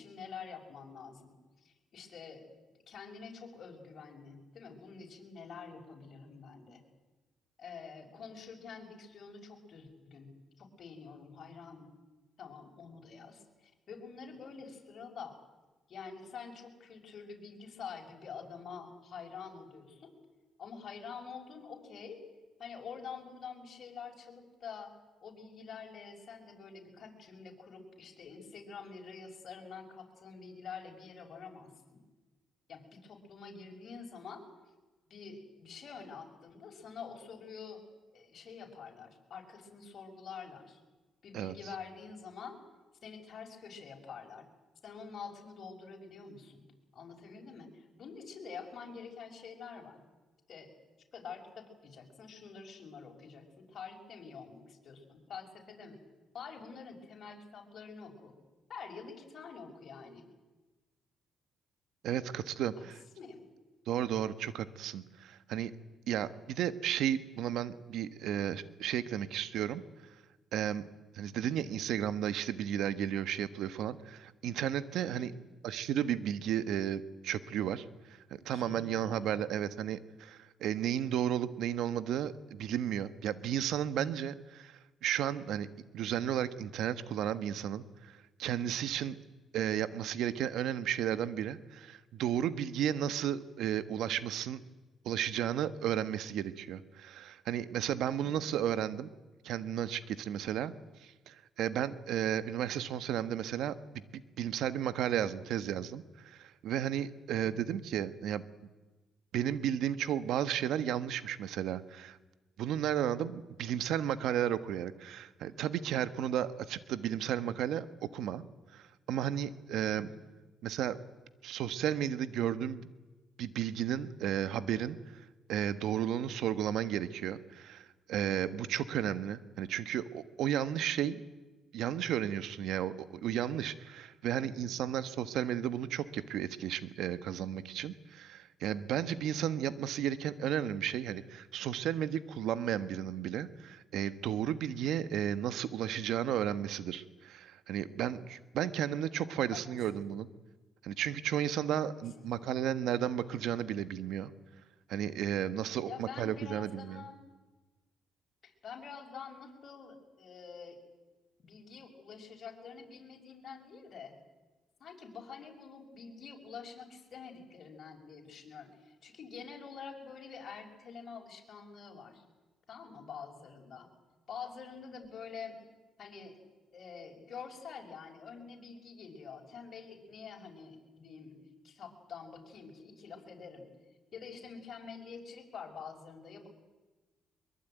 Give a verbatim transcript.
için neler yapman lazım? İşte kendine çok özgüvenli, değil mi? Bunun için neler yapabilirim ben de? Ee, konuşurken diksiyonu çok düzgün. Çok beğeniyorum, hayranım. Tamam, onu da yaz. Ve bunları böyle sırala. Yani sen çok kültürlü, bilgi sahibi bir adama hayran oluyorsun. Ama hayran oldun, okey. Hani oradan buradan bir şeyler çalıp da o bilgilerle sen de böyle birkaç cümle kurup işte Instagram ve Reels'larından kaptığın bilgilerle bir yere varamazsın. Ya bir topluma girdiğin zaman bir bir şey öne attığında sana o soruyu e, şey yaparlar, arkasını sorgularlar. Bir bilgi Evet. verdiğin zaman seni ters köşe yaparlar. Sen onun altını doldurabiliyor musun? Anlatabildim mi? Bunun için de yapman gereken şeyler var. İşte şu kadar kitap okuyacaksın, şunları şunları okuyacaksın. Tarihte mi iyi olmak istiyorsun? Felsefede mi? Bari bunların temel kitaplarını oku. Her yıl iki tane oku yani. Evet, katılıyorum. Haksız mıyım? Doğru doğru, çok haklısın. Hani ya bir de şey, buna ben bir e, şey eklemek istiyorum. E, Hani dedin ya, Instagram'da işte bilgiler geliyor, şey yapılıyor falan. İnternette hani aşırı bir bilgi e, çöplüğü var. E, tamamen yalan haberler. Evet, hani e, neyin doğru olup neyin olmadığı bilinmiyor. Ya bir insanın bence şu an hani düzenli olarak internet kullanan bir insanın kendisi için e, yapması gereken en önemli şeylerden biri, doğru bilgiye nasıl e, ulaşmasın ulaşacağını öğrenmesi gerekiyor. Hani mesela ben bunu nasıl öğrendim? Kendimden açık getireyim mesela. E, ben e, üniversite son senemde mesela bi- bi- bilimsel bir makale yazdım, tez yazdım. Ve hani e, dedim ki ya, benim bildiğim çoğu bazı şeyler yanlışmış mesela. Bunu nereden anladım? Bilimsel makaleler okuyarak. Yani tabii ki her konuda açıp da bilimsel makale okuma. Ama hani e, mesela sosyal medyada gördüğüm bir bilginin, e, haberin e, doğruluğunu sorgulaman gerekiyor. E, bu çok önemli. Hani çünkü o, o yanlış şey, yanlış öğreniyorsun ya. O, o- o yanlış. Ve hani insanlar sosyal medyada bunu çok yapıyor etkileşim e, kazanmak için. Yani bence bir insanın yapması gereken en önemli bir şey, hani sosyal medyayı kullanmayan birinin bile e, doğru bilgiye e, nasıl ulaşacağını öğrenmesidir. Hani ben ben kendimde çok faydasını gördüm Haklısın. bunun. Hani çünkü çoğu insan daha Haklısın. makalelerin nereden bakılacağını bile bilmiyor. Hani e, nasıl Ya makale ben okuyacağını biraz bilmiyor. daha ben biraz daha nasıl e, bilgiye ulaşacaklarını bilmediğinden değil de sanki bahane bulup bilgiye ulaşmak istemediklerinden diye düşünüyorum. Çünkü genel olarak böyle bir erteleme alışkanlığı var. Tamam mı bazılarında? Bazılarında da böyle hani e, görsel yani önüne bilgi geliyor. Tembellik niye hani gideyim kitaptan bakayım ki iki laf ederim. Ya da işte mükemmelliyetçilik var bazılarında. Ya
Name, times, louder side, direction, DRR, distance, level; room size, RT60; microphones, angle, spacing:
voice 1, 0.0-2.5 2.9-6.8 7.6-11.9 12.4-15.4 15.9-20.1 20.6-22.2 22.6-24.9 25.2-32.0 32.7-34.5 35.1-37.8 38.1-40.8 41.2-42.6 43.0-44.5 44.8-46.7 46.9-50.0 50.5-50.7 51.1-56.0 56.3-58.3 58.7-60.3 62.8-62.9 63.2-63.4 71.3-71.6 75.0-75.3 78.5-79.5 98.2-98.5 107.4-107.7 119.9-120.2 134.4-134.7 149.5-150.0 151.7-152.3 155.9-157.2 158.4-160.8 161.4-164.1 164.8-172.2 172.7-173.9 174.3-175.6 176.0-176.4 176.7-181.4 181.6-183.7 184.1-186.5, left 6 dB, 55° left, 1 dB, 6.0 m, -47 dB
voice 2, 62.0-62.9 63.9-65.7 66.1-69.8 70.5-70.8 71.1-75.3 75.6-85.7 85.9-89.2 89.5-94.6 95.0-99.1 99.4-100.7 101.0-108.4 109.3-112.2 112.6-117.9 118.1-118.4 118.7-120.1 120.6-121.0 121.4-122.9 123.4-131.2 131.7-150.3 150.8-154.3 154.9-157.0, right 10 dB, 80° right, 14 dB, 1.3 m, -33 dB
23.0 x 22.5 x 9.3 m, 1.2 s
cardioid pair, 90°, 0 cm